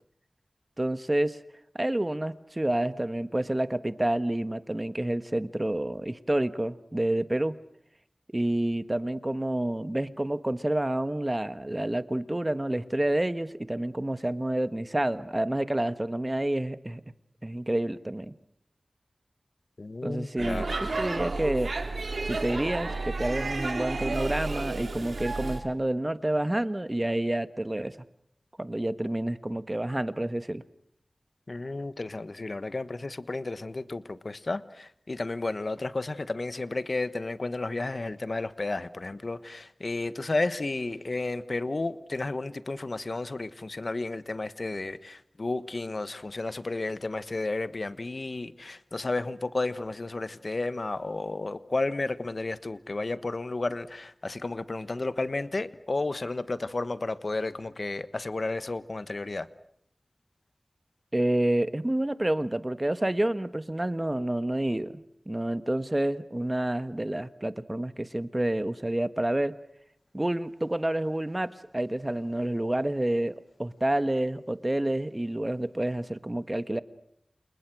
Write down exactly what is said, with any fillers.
Entonces, hay algunas ciudades también, puede ser la capital, Lima, también que es el centro histórico de, de Perú. Y también como ves cómo conservan aún la, la, la cultura, ¿no? La historia de ellos y también cómo se han modernizado. Además de que la gastronomía ahí es, es, es increíble también. Entonces, Mm. sí, sí te diría que si te irías, que te hagas un buen cronograma y como que ir comenzando del norte bajando y ahí ya te regresas. Cuando ya termines como que bajando, por así decirlo. Mm, interesante, sí, la verdad que me parece súper interesante tu propuesta. Y también, bueno, las otras cosas que también siempre hay que tener en cuenta en los viajes es el tema del hospedaje. Por ejemplo, eh, ¿tú sabes si en Perú tienes algún tipo de información sobre que funciona bien el tema este de Booking o si funciona súper bien el tema este de Airbnb? ¿No sabes un poco de información sobre ese tema? ¿O cuál me recomendarías tú? ¿Que vaya por un lugar así como que preguntando localmente o usar una plataforma para poder como que asegurar eso con anterioridad? Eh, es muy buena pregunta, porque, o sea, yo en lo personal no, no, no he ido, ¿no? Entonces, una de las plataformas que siempre usaría para ver, Google, tú cuando abres Google Maps, ahí te salen, ¿no? Los lugares de hostales, hoteles y lugares donde puedes hacer como que alquilar.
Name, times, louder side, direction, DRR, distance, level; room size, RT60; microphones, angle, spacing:
voice 1, 0.8-1.4 1.7-7.6 8.3-17.0 17.4-18.3 20.0-21.7 22.3-28.0 28.6-30.6 61.1-64.9 65.3-69.6 70.1-76.8, right 1 dB, 25° right, 13 dB, 1.4 m, -29 dB
voice 2, 19.8-20.7 31.5-59.4, left 2 dB, 60° left, 14 dB, 1.3 m, -32 dB
Speech / Shout / Subway metro underground, 20.4-25.6, right 3 dB, 85° right, 3.4 m, -32 dB
30.0 x 28.5 x 6.3 m, 0.71 s
wide cardioid pair, 60°, 0 cm